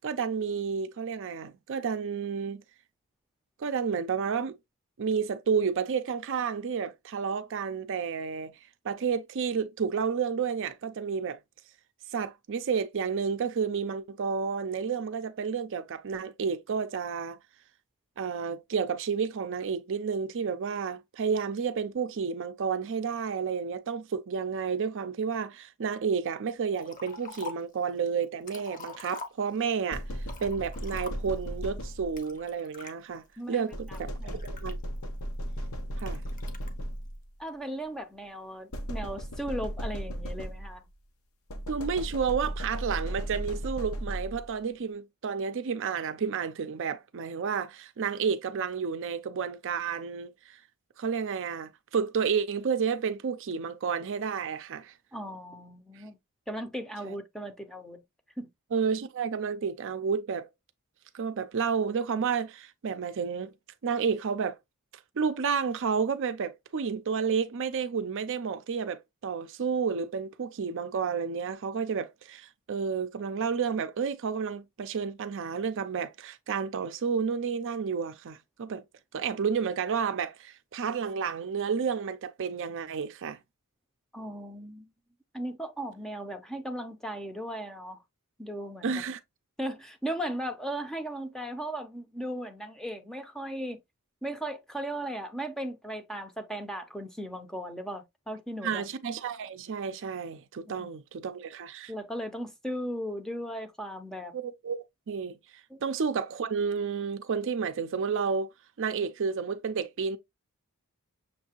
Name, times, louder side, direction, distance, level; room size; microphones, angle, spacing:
voice 1, 0.0-2.6 3.6-4.6 5.0-8.6 8.8-11.4 12.1-17.4 18.2-30.0 30.4-34.8 36.0-36.2 41.7-50.6 51.0-54.9 56.0-56.1 57.0-57.1 58.7-60.5 61.1-63.5 63.8-64.6 65.2-78.8 79.1-83.4 88.8-89.2 98.6-101.9 104.3-105.4 105.8-108.5 108.8-110.2, right 6 dB, 60° right, 0.5 m, -31 dB
Liquid, 26.7-27.8 28.2-29.8 30.2-31.5 32.2-32.9 33.5-35.2 36.0-36.7, left 3 dB, 35° left, 0.9 m, -44 dB
sound 1, 29.9-32.4 33.7-37.3 38.7-40.9 41.5-44.6, equal, 65° left, 0.8 m, -36 dB
voice 2, 33.4-34.4 37.4-40.9 55.1-56.2 56.5-58.0 58.4-58.5 84.1-84.9 85.3-88.0 88.4-89.0 89.6-93.8 94.2-98.8 100.6-100.9 101.9-104.3 105.7-105.8, right 1 dB, 5° left, 0.6 m, -37 dB
6.6 x 2.7 x 2.9 m
head